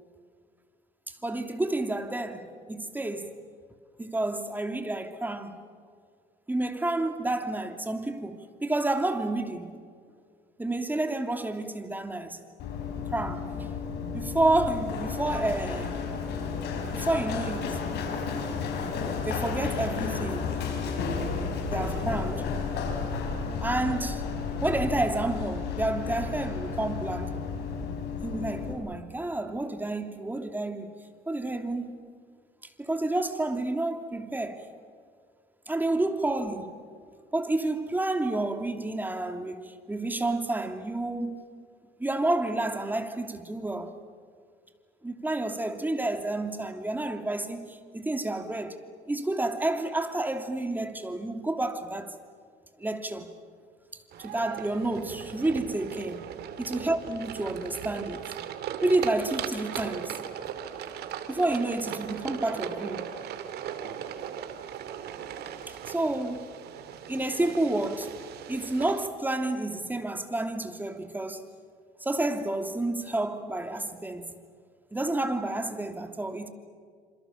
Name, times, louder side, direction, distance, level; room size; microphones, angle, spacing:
voice 1, 1.1-3.3 4.0-5.6 6.5-9.8 10.6-12.4 13.1-13.5 14.1-16.0 16.9-17.8 18.2-18.8 19.2-20.5 21.7-22.4 23.6-24.2 24.6-27.3 28.2-30.9 31.3-31.9 32.6-34.7 35.7-36.7 37.3-41.4 42.0-43.9 45.0-48.8 49.1-52.2 52.8-53.3 54.2-56.3 56.6-58.2 58.8-60.2 61.3-63.1 65.7-66.5 67.1-68.1 68.5-71.4 72.0-74.4 74.9-76.5, right 2 dB, 10° right, 2.9 m, -30 dB
Run, 12.6-28.7, left 5 dB, 80° left, 6.0 m, -32 dB
sound 1, 54.1-69.1, right 9 dB, 75° right, 2.6 m, -38 dB
28.5 x 27.5 x 7.3 m
cardioid pair, 110°, 17 cm